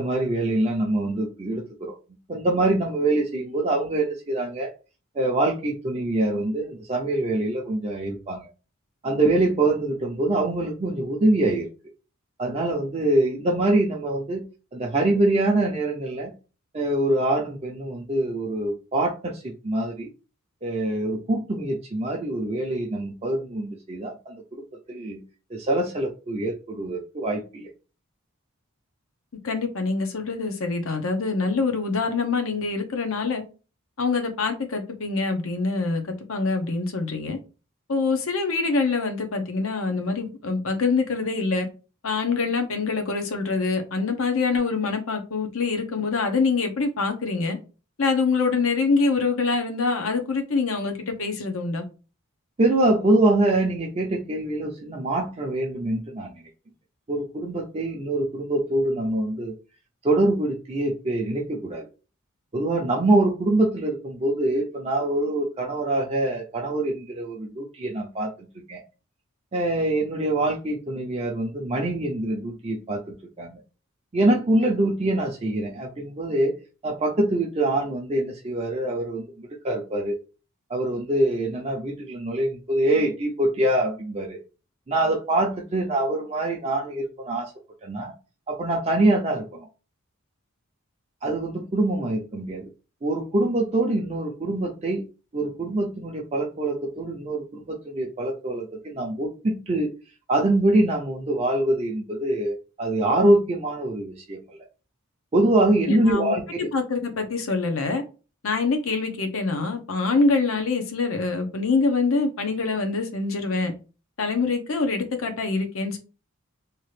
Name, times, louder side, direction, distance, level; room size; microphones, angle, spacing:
voice 1, 0.0-1.9 2.3-4.7 5.1-8.5 9.0-11.7 12.4-14.4 14.7-16.3 16.7-20.1 20.6-24.6 24.9-25.2 25.5-27.7 52.6-56.3 57.1-59.5 60.0-61.9 62.5-68.8 69.5-73.6 74.1-76.5 76.8-80.2 80.7-84.4 84.9-87.5 87.8-88.1 88.5-89.7 91.2-92.7 93.0-95.1 95.3-99.9 100.3-104.7 105.3-106.4, right 2 dB, 30° right, 0.5 m, -24 dB
voice 2, 29.4-33.4 34.0-36.0 36.3-37.4 37.9-41.7 42.0-47.6 48.0-51.8 105.9-106.4 106.7-108.0 108.4-113.7 114.2-116.0, left 4 dB, 70° left, 0.7 m, -25 dB
2.9 x 2.4 x 3.2 m
head